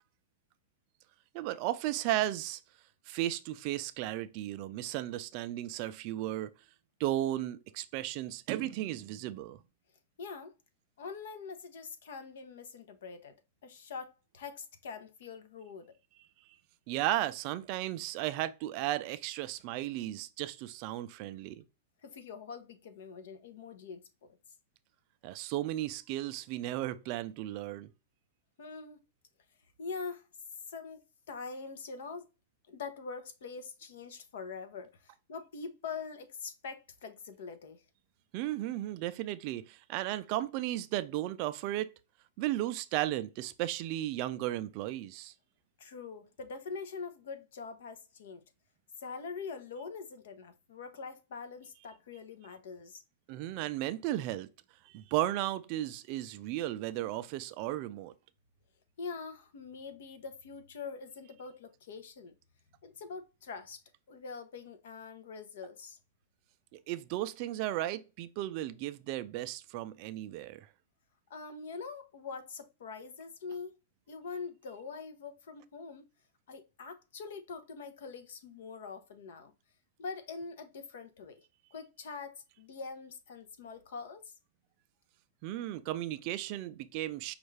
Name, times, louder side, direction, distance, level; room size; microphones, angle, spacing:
voice 1, 1.3-2.6 3.1-6.5 7.0-9.6 16.9-21.6 25.2-27.9 38.3-41.9 42.4-45.3 53.3-54.5 54.8-58.1 66.9-70.7 85.4-87.3, right 14 dB, 35° right, 0.3 m, -35 dB
voice 2, 10.2-10.5 11.0-13.4 13.6-16.0 22.0-24.4 28.6-29.0 29.8-30.3 30.7-31.0 31.3-32.3 32.7-37.8 45.8-48.4 49.0-53.0 59.0-62.3 62.8-63.8 64.1-66.0 71.3-73.7 74.1-76.0 76.5-79.5 80.0-81.4 81.7-84.3, left 5 dB, 65° left, 0.8 m, -44 dB
5.3 x 2.4 x 3.2 m
supercardioid pair, 165°, 0 cm